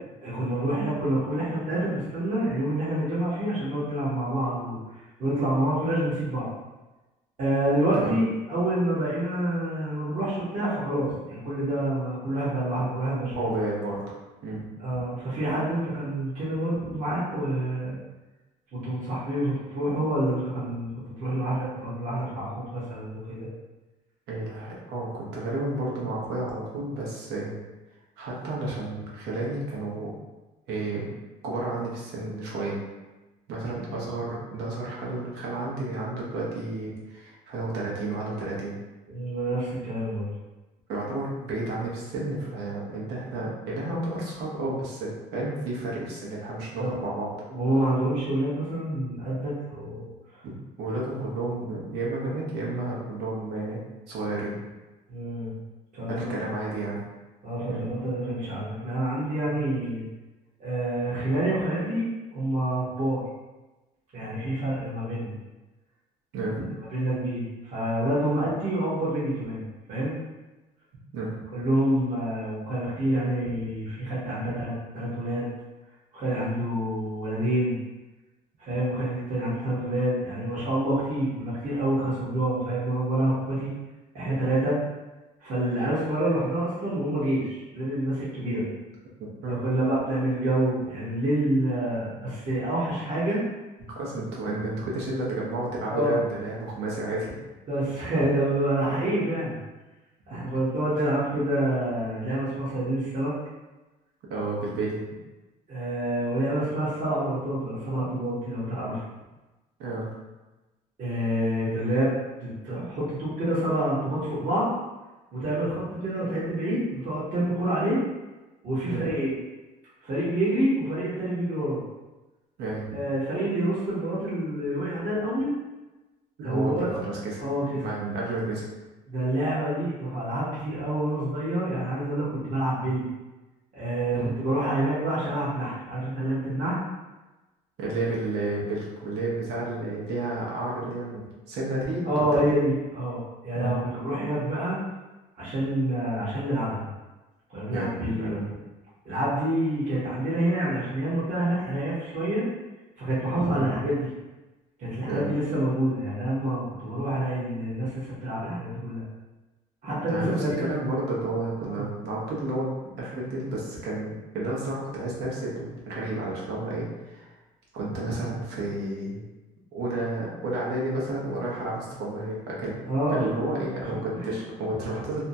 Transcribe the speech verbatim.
كنا بنروح ناكل كل احنا التلاتة بنستنى اليوم اللي احنا بنتجمع فيه عشان نقعد نلعب مع بعض و- ونطلع مع بعض، مكناش بنسيب بعض. آه دلوقتي أول ما بقينا ما بنروحش وبتاع فخلاص يعني كل ده كل واحد بقى لوحده، كل واحد بقى هو شغال. بعيد برضه. مم. آه ففي حد أنت كان كده برضه معاك و- وانتوا متصاحبين وكنتوا بتروحوا، ولا أنت كان كنت بتروح لوحدك وتقضي لوحدك مع أخوك مثلا وكده؟ الح- اه كنت غالبا برضه مع اخويا على طول، بس حتى علشان خلاني كانوا إيه كبار عني في السن شوية. مثلا أصغر ده أصغر خال خال عندي عنده دلوقتي حاجة وتلاتين واحد وتلاتين. أنا نفس الكلام برضه. فيعتبر بعيد عني في السن، فاللي احنا اللي احنا يعتبر صحاب اه بس فاهم في فرق في السن اللي احنا مش هنخرج مع بعض. وهو ما عندهمش ولاد مثلا قدك أو؟ وولادهم كلهم يا إما بنات يا إما كلهم آه، صغيرين. مم. فالكلام عادي يعني. اه فالكلام ده ما كانش عندك. لا انا عندي يعني آه خلاني وخالاتي هما كبار، يعني في فرق ما بيننا، آه، ما بيننا كبير، فولادهم قدي واكبر مني كمان فاهم. آه، كلهم آه وكانوا كتير يعني. في خالتي عندها تلات تلات ولاد، وخالي عنده ولدين فاهم، وخالتي التاني عنده تلات ولاد، يعني ما شاء الله كتير، كنا كتير قوي كناس كلهم فاهم. وانا واخواتي احنا تلاتة، فالعيال الصغيرة لوحدها اصلا وهم جيش غير الناس الكبيرة. آه. فكنا بقى بنعمل جو يعني بالليل آه، بس اوحش حاجه. خلاص انتوا ان انتوا كده شلة تجمعوا تلعبوا اه لعب لعب خماسي عادي. بس ده بيبقى حقيقي فعلا. احنا كنا بنقعد نلعب كده لعبه اسمها صيادين السمك، اه بالبيلي. آه ولعبه اسمها السبع بلاطات ولا السبع طوبات دي لو تعرفها. اه آه ده اللي هي بتحط طوب كده سبع طوبات فوق بعض، وتعمل خط كده وتعد بعيد وتقعد ترمي كرة عليه، وفي آه، فريقين، فريق بيجري وفريق التاني بيجري وراه. ايوه. آه الفريق اللي يرص البلاط اللي وقع ده الاول، لو هو كده هو خلاص كسب هو كسب. من قبل ما يتمسك. ده اللعبة دي طب ألعاب كتير أوي وأنا صغير، يعني عايز أقول لك كنت بلعب بيلي. آه مم. كنت بروح هناك بقى عشان ألعب نحل، عارف أنت لعبة النحل؟ اللي هي بال... بال... اللي هي البتاع اللي ليها قعر اللي هي سنة دي أه هي بتقطعها. دي أه يا لهوي، كنا بنروح هناك بقى عشان آه عشان نلعبها. كنا بنلعب اه بيلي بقى. الألعاب دي كانت عندنا هنا يعني عشان هي منطقة هناك أرياف شوية، فكانت محافظة على الحاجات دي. كانت الحاجات اه دي لسه موجودة، يعني لما كنت بروح ألاقي الناس لسه بتلعب الحاجات دي كلها، حتى انا الناس نفس الغريبة. الكلام برضه اللي هو كنا اه على طول اللي هو اخر الليل، بس كان اللي انا الصراحة كنت حاسس نفسي غريب علشان هو ايه كنت مثلا في اولى اولى اعدادي مثلا ورايح العب استغماية فكان اه فاللي هو ايه انا ما كنتش ما كنتش محتفظ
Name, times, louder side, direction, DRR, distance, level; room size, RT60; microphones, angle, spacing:
voice 1, 0.2-4.8 5.2-6.5 7.4-13.5 14.8-18.0 18.7-23.5 39.1-40.3 46.8-46.9 47.3-50.0 50.3-50.4 55.1-55.6 55.9-56.6 57.4-60.0 60.6-63.3 64.1-65.3 66.9-69.6 69.9-70.2 71.5-75.5 76.1-77.8 78.6-83.7 84.1-84.8 85.4-88.6 89.6-93.4 95.9-96.2 97.7-99.6 100.3-103.3 105.7-109.0 111.0-112.1 112.4-114.7 115.3-118.0 118.6-119.3 120.0-121.8 122.9-125.5 126.4-126.9 127.4-127.8 129.1-133.1 133.7-136.8 142.0-144.8 145.4-146.8 147.5-148.4 149.0-152.4 153.0-154.1 154.8-159.0 159.8-160.7 161.6-161.8 172.9-173.5 173.9-174.4, right 1 dB, 50° right, -10 dB, 1.0 m, -27 dB
voice 2, 13.3-14.0 14.4-14.6 24.3-27.5 28.2-30.1 30.7-31.1 31.4-32.8 33.5-38.8 40.9-47.3 50.4-50.5 50.8-53.8 54.1-54.6 56.1-57.1 57.7-57.9 59.5-59.6 66.3-66.6 71.1-71.3 89.2-89.6 93.9-97.3 100.3-100.4 104.3-105.0 109.8-110.1 118.8-119.0 122.6-123.0 126.4-127.5 127.8-128.6 134.1-134.3 137.8-142.3 143.5-143.8 147.7-148.4 153.3-153.7 155.0-155.3 160.1-162.7 163.0-167.3 167.7-169.2 169.7-172.8 173.1-175.2, right 2 dB, 80° right, -5 dB, 0.9 m, -31 dB
2.7 x 2.3 x 2.7 m, 1.1 s
cardioid pair, 110°, 17 cm